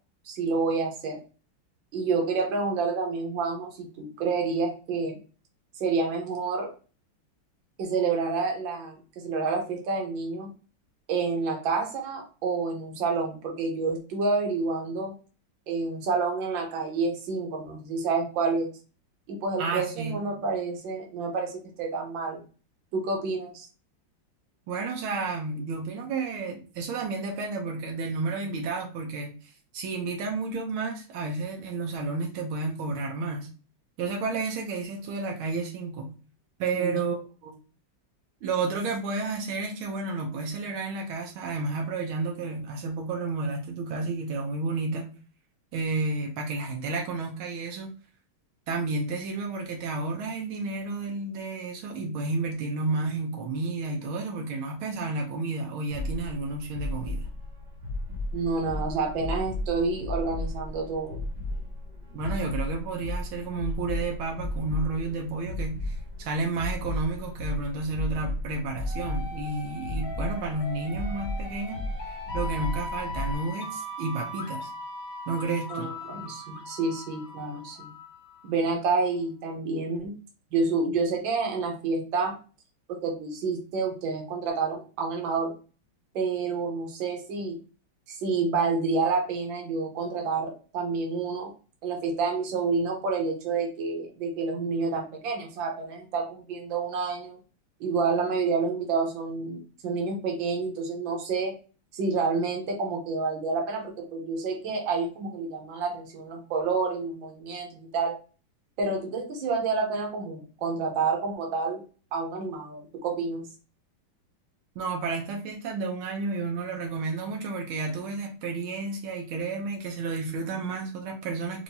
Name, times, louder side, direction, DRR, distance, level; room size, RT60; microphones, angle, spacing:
voice 1, 0.3-1.2 1.9-5.2 5.8-6.7 7.8-10.5 11.1-15.1 15.7-18.7 19.3-22.4 22.9-23.7 36.8-37.0 58.3-61.2 75.7-77.9 78.4-80.1 80.5-82.3 82.9-85.5 86.2-87.6 88.1-91.5 91.8-97.4 97.8-101.5 101.9-108.1 108.8-111.8 112.1-113.5, right 4 dB, 70° right, 2 dB, 1.6 m, -29 dB
voice 2, 19.6-20.1 24.7-33.5 34.0-36.1 36.6-37.5 38.4-45.1 45.7-47.9 48.7-57.3 62.1-74.7 75.3-75.9 114.8-121.6, right 3 dB, 90° right, 2 dB, 1.6 m, -31 dB
sound 1, 55.9-73.3, left 1 dB, 55° right, 1.3 m, -34 dB
andean riff, 68.8-78.5, left 1 dB, 70° left, 0.6 m, -39 dB
4.6 x 2.6 x 2.7 m, 0.36 s
omnidirectional pair, 2.2 m